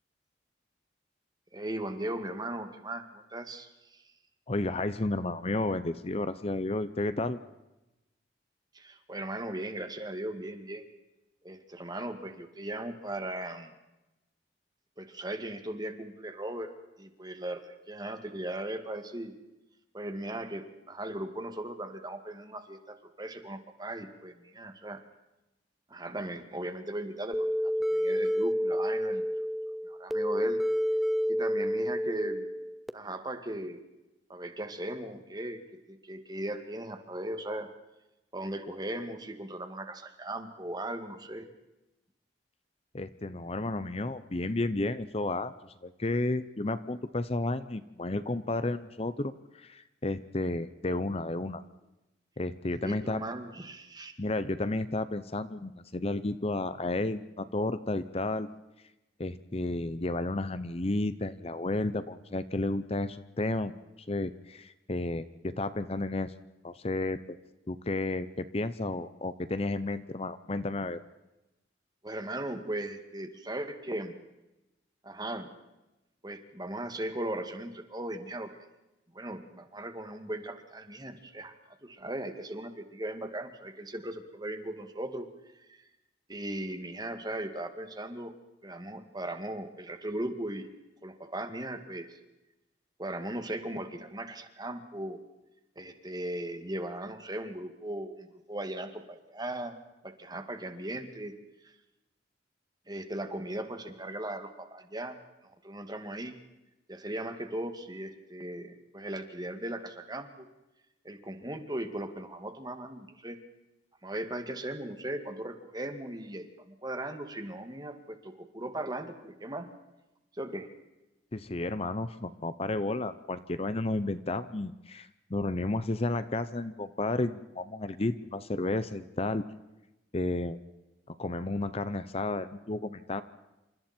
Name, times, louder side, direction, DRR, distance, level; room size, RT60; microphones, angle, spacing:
voice 1, 1.5-4.0 8.7-10.8 11.4-13.7 15.0-16.7 17.0-19.3 19.9-25.0 25.9-27.4 27.9-29.2 29.9-30.6 31.3-32.5 32.9-33.8 34.3-35.6 35.9-37.7 38.3-41.5 52.8-54.1 72.0-74.2 75.0-75.5 76.2-78.5 79.1-81.5 81.8-85.3 85.5-85.8 86.3-88.3 88.6-90.7 91.0-92.2 93.0-95.2 95.8-99.7 100.0-101.3 101.6-101.7 102.9-106.4 106.9-110.5 111.0-113.4 114.0-119.7 120.3-120.7, right 1 dB, 25° right, 7 dB, 2.3 m, -38 dB
voice 2, 4.5-7.4 42.9-51.6 52.4-53.2 54.2-58.5 59.2-63.7 64.1-66.3 66.6-67.4 67.7-71.0 121.3-129.4 130.1-130.6 131.2-133.2, left 2 dB, 35° left, 13 dB, 0.8 m, -32 dB
sound 1, 27.3-32.9, equal, ahead, 0.8 m, -29 dB
28.0 x 27.0 x 4.5 m, 0.96 s
head